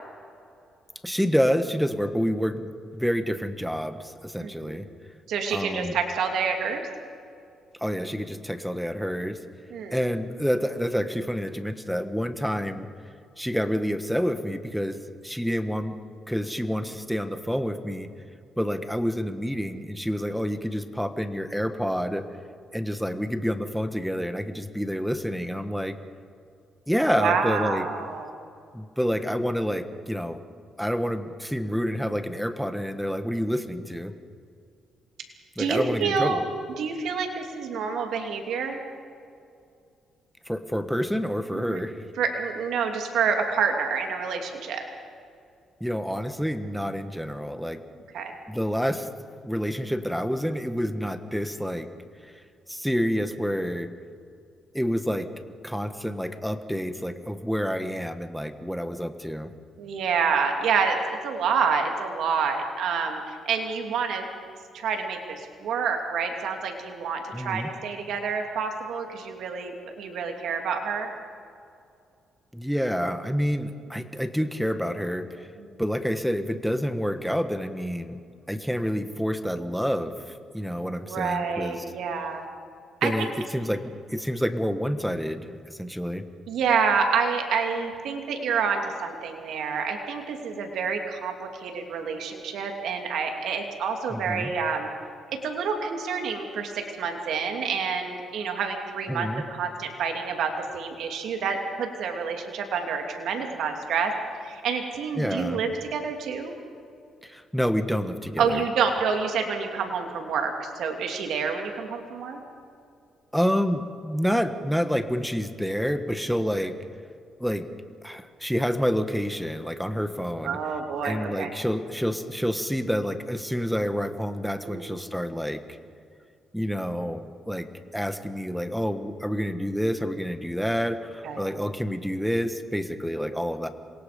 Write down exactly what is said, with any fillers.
She does, she does work, but we work very different jobs, essentially. So she can just Um text all day at hers? Oh, yeah, she could just text all day at hers, Hmm. and that that's actually funny that you mentioned that. One time, she got really upset with me because she didn't want 'cause she wants to stay on the phone with me, but, like, I was in a meeting, and she was like, "Oh, you could just pop in your AirPod, and just, like we could be on the phone together, and I could just be there listening," and I'm like, "Yeah, but, like Wow. but, like, I wanna, like, you know I don't wanna seem rude and have, like, an AirPod in, and they're like, 'What are you listening to?'" Do Like, I don't you wanna get in feel trouble. do you feel like this is normal behavior? For for a person or for her? For n no, just for a partner in a relationship. You know, honestly, not in general, like, Okay. the last relationship that I was in, it was not this, like, serious where it was, like, constant, like, updates, like, of where I am and, like, what I was up to. Yeah, yeah, it's it's a lot, it's a lot, um, and you wanna s try to make this work, right? Sounds like you want to try to Mhm. stay together if possible 'cause you really you really care about her? Yeah, I mean, I I do care about her, but like I said, if it doesn't work out, then, I mean, I can't really force that love, you know what I'm saying? Right, 'Cause yeah. I then think it it seems like it seems like more one-sided, essentially. Yeah, I I think that you're onto something there. I think this is a very complicated relationship, and I it's also very, Mhm. um it's a little concerning for six months in and, you know, having three months of Mhm. constant fighting about the same issue, that puts a relationship under a tremendous amount of stress, and it seems do you Yeah. live together too? No, we don't live Oh, you together. don't oh, you said when you come home from work, so is she there when you come home from work? Um, not not, like, when she's there, but she'll, like like, she has my location, like, on her phone, Oh, boy, and, like, okay. she'll she'll s she'll see that, like, as soon as I arrive home, that's when she'll start, like, you know, like, asking me, like, "Oh, are we gonna do this? Are we gonna do that?" Or, Okay. like, "Oh, can we do this?" Basically, like, all of that.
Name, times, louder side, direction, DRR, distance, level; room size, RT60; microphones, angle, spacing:
voice 1, 1.0-4.9 5.5-6.0 7.8-9.4 9.9-12.9 13.4-16.0 16.3-18.1 18.6-22.3 22.7-26.0 26.9-27.9 28.7-30.4 30.8-34.1 35.6-36.5 40.4-42.0 45.8-47.8 48.5-49.1 49.4-51.9 52.2-52.3 52.7-53.9 54.7-55.3 55.6-59.5 67.3-67.7 72.5-75.5 75.8-78.2 78.5-81.8 83.0-86.2 94.1-94.5 99.1-99.4 105.1-105.6 107.2-108.6 113.3-116.8 117.4-117.7 118.0-120.6 121.0-125.6 126.5-127.7 127.9-133.7, equal, ahead, 9 dB, 1.4 m, -28 dB
voice 2, 4.4-4.8 5.3-6.8 9.7-10.0 27.2-28.3 35.6-36.4 36.8-38.8 41.5-41.8 42.2-44.8 48.1-48.3 59.8-64.3 64.7-71.1 75.6-75.8 81.0-82.5 83.0-83.3 86.5-94.9 95.3-104.1 104.4-106.5 108.4-112.4 120.4-121.5 124.6-125.0 131.2-131.4, right 5 dB, 75° right, 3 dB, 2.8 m, -28 dB
27.0 x 23.0 x 5.2 m, 2.4 s
cardioid pair, 90°, 0 cm